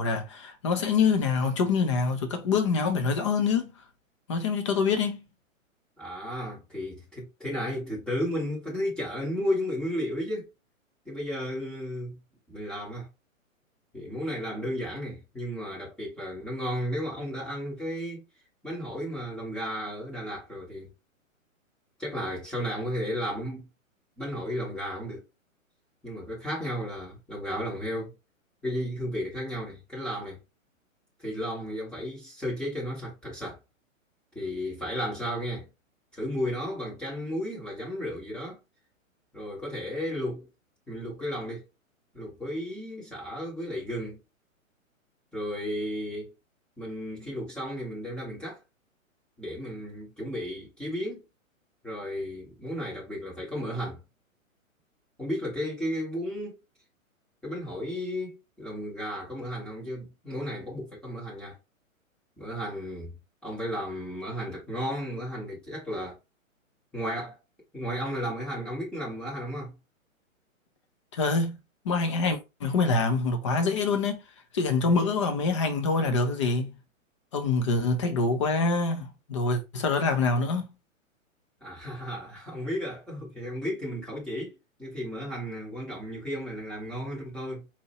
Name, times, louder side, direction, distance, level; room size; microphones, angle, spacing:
voice 1, 0.0-3.7 4.3-5.2 71.1-71.6 71.8-74.2 74.5-76.7 77.3-80.7, left 4 dB, 25° left, 0.5 m, -25 dB
voice 2, 6.0-10.5 11.1-12.2 12.5-13.1 13.9-18.2 18.6-20.9 22.0-23.7 24.2-25.2 26.0-28.1 28.6-30.4 31.2-33.6 34.3-35.7 36.1-38.6 39.3-40.5 40.9-41.7 42.1-44.2 45.3-46.3 46.8-48.6 49.4-51.2 51.8-54.0 55.2-56.6 57.4-61.6 62.4-63.1 63.4-66.2 66.9-67.4 67.7-69.8 81.6-87.7, equal, ahead, 0.9 m, -34 dB
4.2 x 2.6 x 2.8 m
figure-of-eight pair, 120°, 41 cm